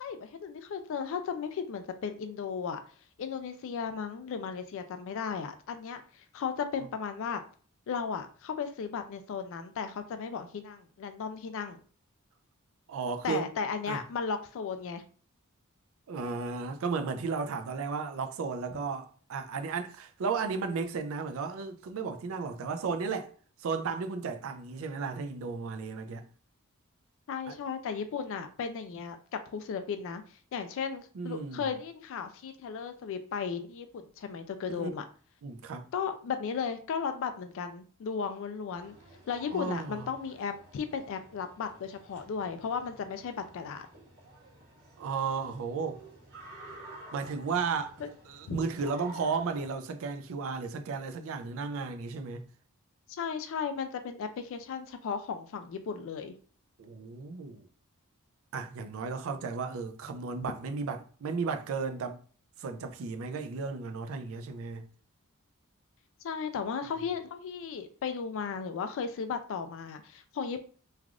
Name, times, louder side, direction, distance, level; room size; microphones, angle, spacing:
voice 1, 0.0-2.8 3.2-7.4 7.9-11.8 13.2-15.0 27.3-30.2 30.5-33.9 34.2-35.0 35.9-38.9 39.3-43.9 48.0-48.1 48.5-48.6 53.1-56.3 66.2-70.6, left 6 dB, 60° left, 0.3 m, -35 dB
voice 2, 12.9-13.5 13.9-14.0 16.1-23.3 23.6-26.3 27.5-27.6 31.1-31.7 34.7-34.9 35.4-35.9 39.5-40.1 45.0-46.0 47.1-48.0 48.3-52.5 56.8-57.7 58.5-62.2 62.6-64.9, right 5 dB, 65° right, 0.4 m, -34 dB
sound 1, 38.7-49.7, right 2 dB, 85° right, 1.3 m, -51 dB
3.3 x 2.4 x 2.3 m
head